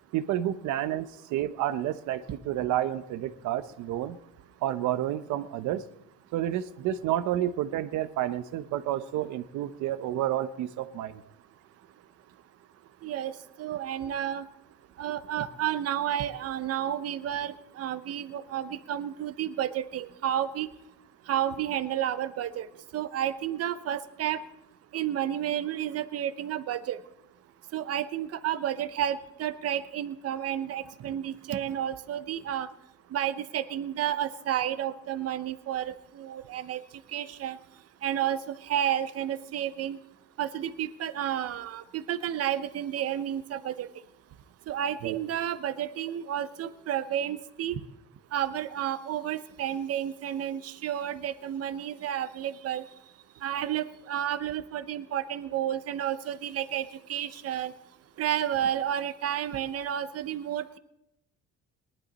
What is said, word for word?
People who plan and save are less likely to rely on credit cards, loan, or borrowing from others. So it is, this not only protect their finances but also improve their overall peace of mind. Yes, so and uh, uh, uh, uh, now I uh, now we were uh, we w- uh, we come to the budgeting. How we how we handle our budget. So I think the first step in money management is uh, creating a budget. So I think a budget helps the track income and the expenditure, and also the uh, by the setting the aside of the money for food and education, and also health and a saving. Also the people uh, people can live within their means of budgeting. So I Yeah. think the budgeting also prevents the our uh, overspendings and ensure that the money is available uh, available, uh, available for the important goals, and also the like education, travel or retirement, and also the more things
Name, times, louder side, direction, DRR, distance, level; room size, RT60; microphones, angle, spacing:
voice 1, 0.1-4.2 4.6-5.8 6.3-11.2 45.0-45.2, right 12 dB, 80° right, 13 dB, 0.8 m, -30 dB
voice 2, 13.0-13.3 13.6-14.5 15.0-20.7 21.3-22.7 22.9-24.4 24.9-27.0 27.7-32.7 33.1-36.8 37.1-37.6 38.0-40.0 40.4-43.9 44.7-47.8 48.3-52.8 53.4-57.7 58.2-60.8, right 10 dB, 55° right, 12 dB, 0.9 m, -31 dB
19.0 x 11.0 x 4.1 m, 0.85 s
cardioid pair, 100°, 29 cm